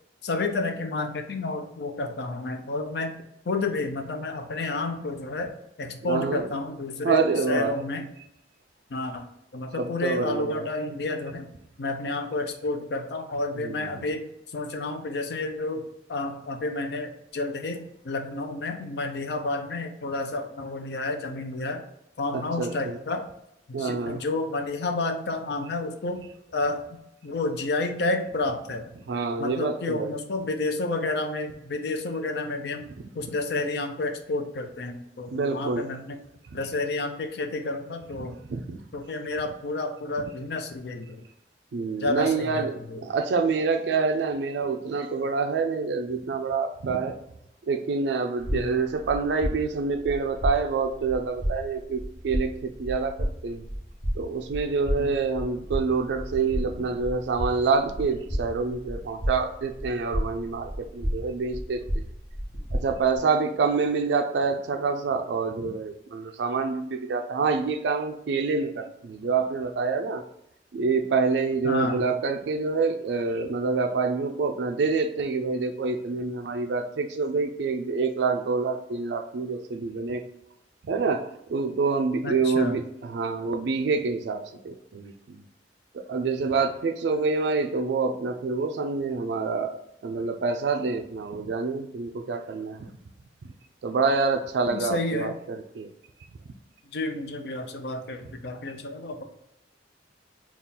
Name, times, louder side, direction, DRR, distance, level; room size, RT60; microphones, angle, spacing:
voice 1, 0.2-3.2 3.5-5.5 5.8-8.1 8.9-9.3 9.5-11.5 11.8-21.8 22.2-23.3 23.7-26.3 26.5-28.9 29.4-32.9 33.1-36.2 36.5-38.4 38.9-41.2 42.0-43.0 48.5-48.7 55.0-55.1 71.6-72.0 82.2-82.8 94.7-95.3 96.9-99.2, left 2 dB, 65° left, 6 dB, 0.5 m, -30 dB
voice 2, 6.0-6.4 7.0-7.8 9.8-10.6 13.6-14.0 22.3-23.0 23.7-24.2 29.1-30.1 35.3-35.9 38.2-38.8 41.7-47.2 47.7-53.7 54.2-62.1 62.7-70.2 70.7-80.2 80.8-85.4 85.9-89.8 90.0-92.9 93.8-95.9, right 4 dB, 70° right, 6 dB, 0.3 m, -27 dB
sound 1, 48.4-63.2, equal, 50° left, 1.2 m, -33 dB
3.6 x 2.3 x 4.1 m, 0.79 s
head